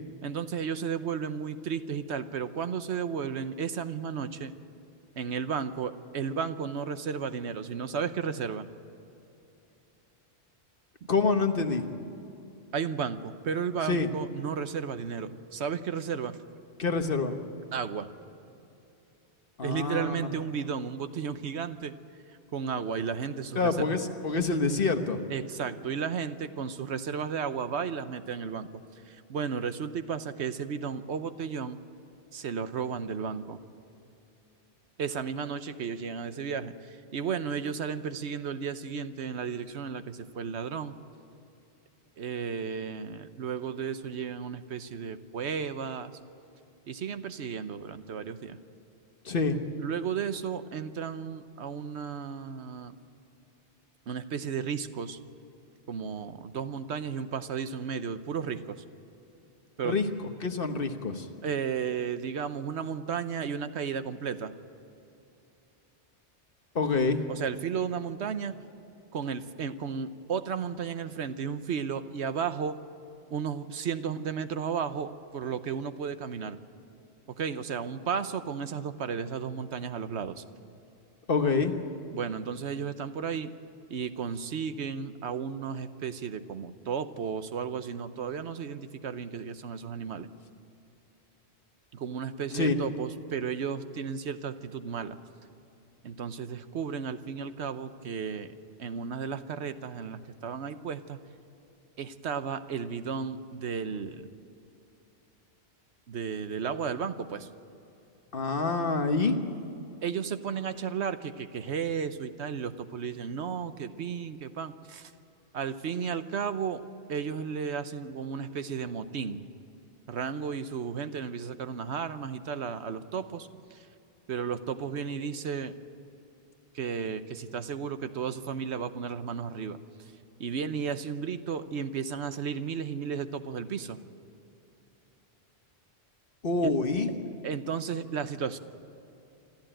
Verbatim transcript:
Entonces ellos se devuelven muy tristes y tal, pero cuando se devuelven esa misma noche en el banco, el banco no reserva dinero, sino ¿sabes qué reserva? ¿Cómo? No entendí. Hay un banco, pero el banco sí. no reserva dinero. ¿Sabes qué reserva? ¿Qué reserva? Agua. Ah. Es literalmente un bidón, un botellón gigante con agua y la gente... Sus claro, porque es, porque es el desierto. Exacto, y la gente con sus reservas de agua va y las mete en el banco. Bueno, resulta y pasa que ese bidón o botellón se lo roban del banco. Esa misma noche que ellos llegan a ese viaje. Y bueno, ellos salen persiguiendo el día siguiente en la dirección en la que se fue el ladrón. Eh, luego de eso llegan a una especie de cuevas y siguen persiguiendo durante varios días. Sí. Luego de eso entran a una, una especie de riscos, como dos montañas y un pasadizo en medio, de puros riscos. Pero, ¿riscos? ¿Qué son riscos? Eh, digamos, una montaña y una caída completa. Ok. O sea, el filo de una montaña con, el, eh, con otra montaña en el frente y un filo, y abajo, unos cientos de metros abajo, por lo que uno puede caminar. Ok, o sea, un paso con esas dos paredes, esas dos montañas a los lados. Ok. Bueno, entonces ellos están por ahí y consiguen a una especie de como topos o algo así, no, todavía no sé identificar bien qué, qué son esos animales. Como una especie sí. de topos, pero ellos tienen cierta actitud mala. Entonces descubren al fin y al cabo que en una de las carretas en las que estaban ahí puestas estaba el bidón del, de, del agua del banco, pues. Ah, ¿y? Ellos se ponen a charlar que, que, que es eso y tal, y los topos le dicen no, que pin, que pan. Al fin y al cabo, ellos le hacen como una especie de motín. Rango y su gente le empieza a sacar unas armas y tal a, a los topos, pero los topos vienen y dicen que, que si está seguro que toda su familia va a poner las manos arriba. Y viene y hace un grito y empiezan a salir miles y miles de topos del piso. Uy. Entonces la situación...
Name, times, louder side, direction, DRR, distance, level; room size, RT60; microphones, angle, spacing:
voice 1, 0.2-4.5 5.2-8.7 12.7-16.4 17.7-18.1 19.6-21.9 22.5-23.8 25.3-28.7 29.1-31.8 32.3-33.6 35.0-40.9 42.2-46.1 46.9-48.6 49.8-52.9 54.1-55.2 55.9-58.8 59.8-60.0 61.4-64.5 67.3-68.5 69.1-72.8 73.3-76.6 77.4-80.4 82.1-83.5 83.9-90.3 91.9-95.2 96.0-98.5 98.8-101.2 102.0-104.3 106.1-107.5 110.0-115.1 115.5-116.8 117.1-119.4 120.1-123.8 124.3-125.7 126.7-129.8 130.4-134.0 136.6-136.7 137.4-138.6, right 6 dB, 75° right, 11 dB, 1.1 m, -33 dB
voice 2, 11.1-11.8 13.9-14.1 16.8-17.4 19.6-20.2 23.5-25.2 49.2-49.6 59.8-60.0 60.4-61.3 66.7-67.2 81.3-81.7 92.5-92.8 108.3-109.4 136.4-137.1, left 4 dB, 55° left, 6 dB, 1.4 m, -26 dB
26.0 x 13.5 x 9.0 m, 2.8 s
omnidirectional pair, 1.1 m